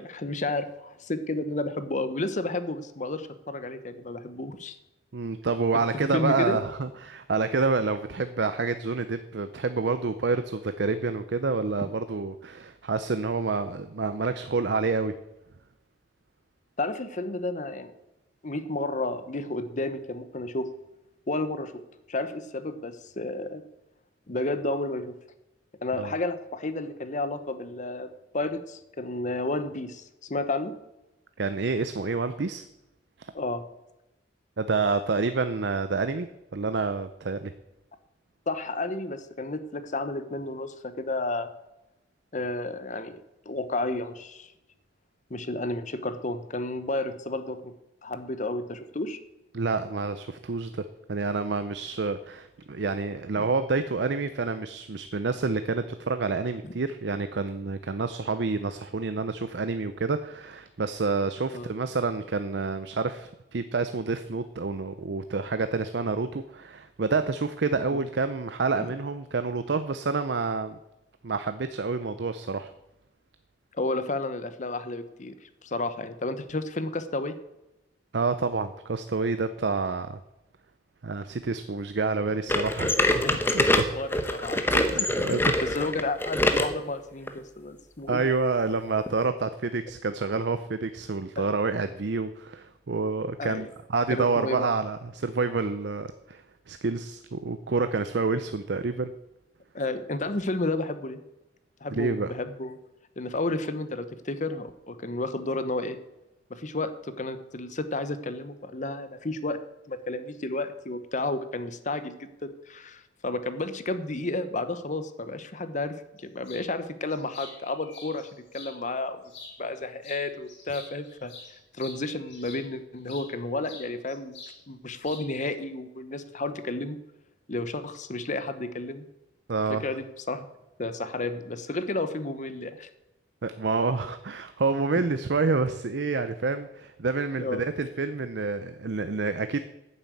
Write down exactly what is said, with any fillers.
مش عارف، حسيت كده ان انا بحبه قوي ولسه بحبه، بس ما اقدرش اتفرج عليه تاني، ما بحبوش. مم، طب وعلى كده فيلم بقى كده. على كده بقى لو بتحب حاجة جوني ديب، بتحب برضو بايرتس اوف ذا كاريبيان وكده، ولا برضو حاسس ان هو ما ما- مالكش خلق عليه قوي؟ تعرف الفيلم ده انا يعني مية مرة جه قدامي كان ممكن اشوفه، ولا مرة شفته، مش عارف ايه السبب، بس آه، بجد عمري ما شفته. انا اه، الحاجة الوحيدة اللي كان ليها علاقة بالبايرتس كان وان بيس، سمعت عنه؟ كان ايه اسمه، ايه، وان بيس؟ اه. ده تقريبا ده انمي ولا انا بتهيألي؟ صح انمي، بس كان نتفليكس عملت منه نسخة كده، آه، يعني واقعية، مش مش الانمي، مش الكرتون، كان بايرتس برضه، كنت حبيته قوي، انت شفتوش؟ لا ما شفتوش ده، يعني انا ما مش، يعني لو هو بدايته انمي فانا مش مش من الناس اللي كانت بتتفرج على انمي كتير، يعني كان كان ناس صحابي نصحوني ان انا اشوف انمي وكده. بس آه، شفت مم. مثلا كان آه، مش عارف في بتاع اسمه ديث نوت او نو- وحاجه تانية اسمها ناروتو. بدأت اشوف كده اول مم. كام حلقة منهم كانوا لطاف، بس انا ما ما حبيتش قوي الموضوع الصراحة. هو لا فعلا الافلام احلى بكتير بصراحه يعني. طب انت شفت فيلم كاستاوي؟ اه طبعا، كاستاوي ده بتاع آه، نسيت اسمه، مش جاي على بالي الصراحة. وانا بصراحه بس هو كان قاعد في واحد اربع سنين بس، ده اسمه ايه؟ ايوه لما الطيارة بتاعت فيديكس كان شغال هو في فيديكس والطيارة وقعت بيه و... وكان ايوه قاعد كان يدور اسمه ايه بقى بقى؟ على سيرفايفل سكيلز، والكورة كان اسمها ويلسون تقريبا. آه. انت عارف الفيلم ده بحبه ليه؟ ليه بحبه بقى؟ بحبه لان في اول الفيلم انت لو تفتكر هو هو كان واخد دور ان هو ايه، مفيش وقت، وكانت الست عايزه تكلمه فقال لها مفيش وقت، ما تكلمنيش دلوقتي وبتاع، وكان مستعجل جدا، فما كملش كام دقيقة بعدها خلاص ما بقاش في حد عارف، ما بقاش عارف يتكلم مع حد، عمل كورة عشان يتكلم معاه، وبقى زهقان وبتاع، فاهم؟ فترانزيشن ما بين ان هو كان ولا يعني فاهم، مش فاضي نهائي والناس بتحاول تكلمه، لو شخص مش لاقي حد يكلمه. الفكرة دي اه، بصراحة كانت سحراني، بس غير كده هو فيلم ممل يا أخي. ما هو هو ممل شوية، بس ايه يعني فاهم، ده من من بدايات اه. الفيلم ان ان إن اكيد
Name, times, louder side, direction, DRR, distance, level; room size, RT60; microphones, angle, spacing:
voice 1, 0.0-4.8 6.0-6.6 16.8-17.9 18.4-20.7 21.3-21.7 22.1-23.6 24.3-25.1 25.8-28.1 28.3-30.7 33.3-33.6 38.5-41.5 42.3-44.5 45.3-47.7 48.0-49.2 53.4-53.5 61.5-61.7 73.7-75.3 75.6-77.3 83.2-83.4 83.9-85.0 85.3-88.2 91.4-91.5 93.4-93.7 94.1-94.7 99.7-101.2 101.8-102.8 103.2-106.0 106.5-109.6 109.9-119.2 119.6-121.3 121.7-124.3 124.7-127.0 127.5-129.0 129.7-130.5 130.8-132.9 137.4-137.6, left 2 dB, 45° left, 11 dB, 1.0 m, -32 dB
voice 2, 5.1-15.1 26.0-26.1 31.4-32.6 33.2-33.3 34.6-36.3 36.5-37.5 49.5-70.8 71.2-72.7 78.1-80.2 81.0-82.9 83.1-84.0 84.7-85.6 88.1-99.1 101.9-102.3 129.5-129.9 133.4-139.6, right 4 dB, 70° right, 11 dB, 0.6 m, -28 dB
sound 1, 82.5-86.7 87.3-87.4 88.1-88.2 89.1-89.2, left 1 dB, 10° left, 1.0 m, -24 dB
sound 2, 116.4-116.7 117.1-118.8 119.2-119.8 120.0-123.3 123.7-124.6 124.8-125.5, left 4 dB, 80° left, 5.3 m, -46 dB
9.7 x 7.5 x 8.4 m, 0.92 s
head